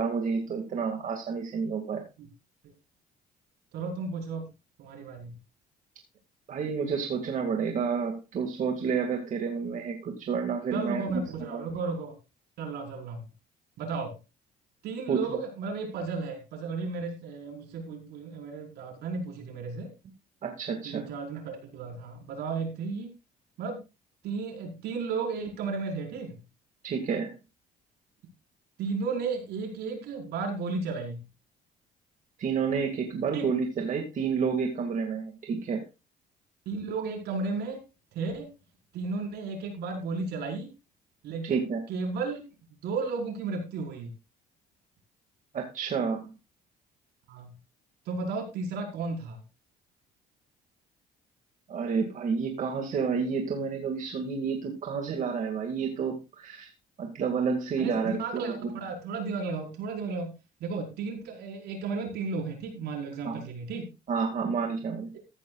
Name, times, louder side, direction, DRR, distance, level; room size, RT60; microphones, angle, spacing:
voice 1, 0.0-2.0 6.5-11.2 11.5-11.6 15.1-15.4 20.4-21.1 26.8-27.3 32.4-35.8 41.4-41.8 45.5-46.3 51.7-56.7 57.0-58.4 63.2-63.4 64.1-65.1, right 5 dB, 50° right, 3 dB, 2.2 m, -30 dB
voice 2, 3.7-4.5 4.8-5.4 10.7-12.1 12.6-13.2 13.8-14.2 14.8-19.9 20.8-23.1 23.6-23.8 24.2-26.4 28.8-31.2 33.3-33.5 36.6-37.8 38.1-38.5 38.9-40.7 41.2-41.6 41.9-42.4 42.7-44.1 47.3-47.5 48.0-49.4 57.8-63.9 65.1-65.2, right 4 dB, 75° right, 1 dB, 4.9 m, -34 dB
14.5 x 13.5 x 2.4 m, 0.28 s
cardioid pair, 110°, 17 cm